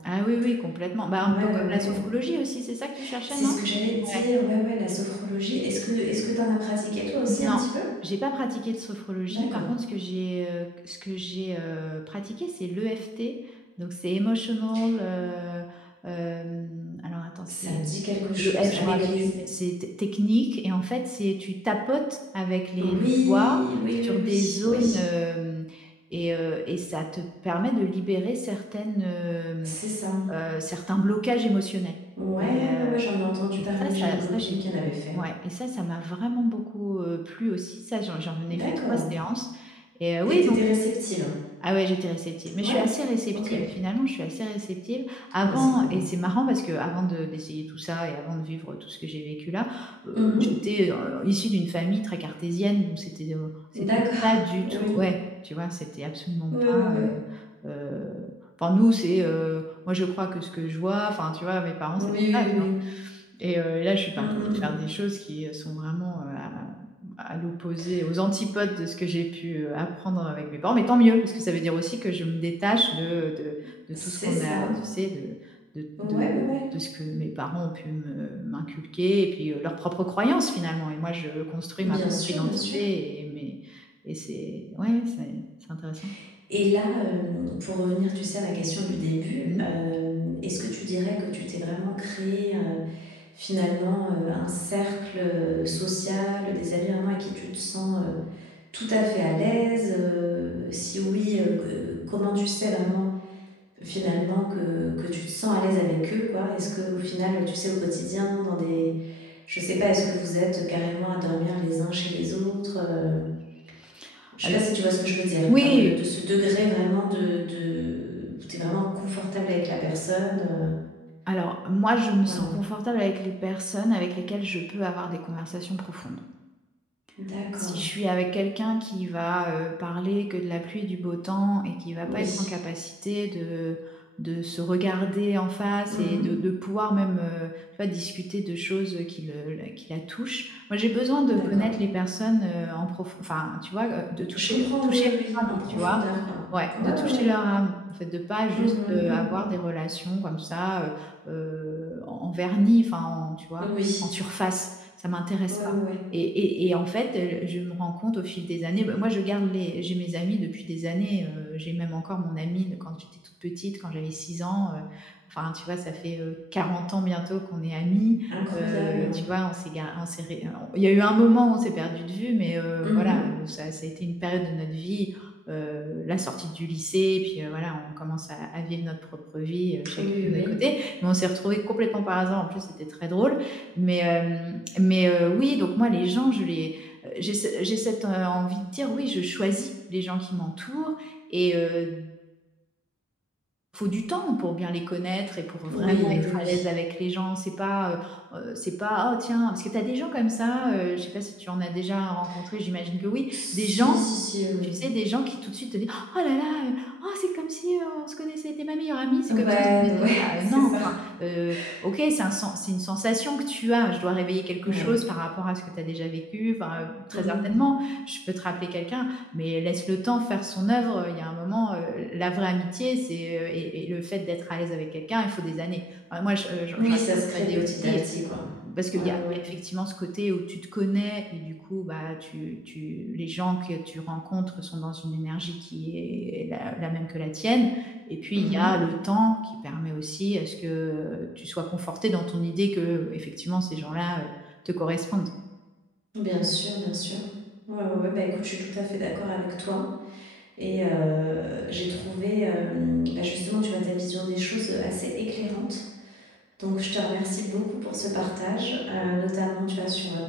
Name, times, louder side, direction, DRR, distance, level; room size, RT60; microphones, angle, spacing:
voice 1, 0.0-3.5 4.0-4.3 7.3-7.6 8.0-13.4 13.8-17.8 18.4-19.1 19.5-23.6 24.0-29.8 30.3-32.0 32.4-33.0 33.8-34.6 35.1-38.6 38.9-40.6 41.6-53.5 54.2-55.2 55.4-57.2 57.6-58.3 58.6-62.1 62.3-64.3 64.6-66.8 67.0-75.4 75.7-82.0 82.3-86.1 89.4-89.7 113.8-114.6 115.5-116.0 121.3-126.2 127.6-144.6 144.9-146.0 146.5-153.7 154.0-155.8 156.1-163.0 163.4-179.0 179.3-182.7 183.0-192.1 193.7-204.0 204.8-210.9 211.2-227.0 227.3-228.0 228.6-244.3 244.6-245.3, equal, 5° right, 2 dB, 0.5 m, -28 dB
voice 2, 1.2-2.0 3.0-7.8 9.3-9.7 14.7-14.8 17.5-19.4 22.8-25.0 29.6-30.3 32.2-35.2 38.5-39.0 40.3-41.3 42.6-42.8 43.3-43.6 45.4-45.9 50.1-50.6 53.7-54.3 54.6-55.0 56.5-57.1 62.0-62.7 64.2-64.7 67.8-68.0 73.9-74.8 76.0-76.7 81.8-82.8 86.0-103.2 103.8-113.3 114.4-120.7 122.3-122.5 127.2-127.8 132.0-132.5 135.9-136.3 141.3-141.7 144.3-146.4 146.8-147.3 148.5-149.4 153.6-154.1 155.5-156.0 168.3-169.2 172.8-173.2 180.0-180.6 195.7-196.6 202.3-202.4 203.3-204.8 209.3-210.3 210.5-210.9 211.5-211.8 214.6-214.9 217.1-217.5 226.8-228.4 228.9-229.4 238.3-238.7 246.1-247.2 247.7-256.3 256.6-260.2, left 1 dB, 45° right, -6 dB, 2.7 m, -27 dB
8.9 x 4.7 x 4.7 m, 1.1 s
head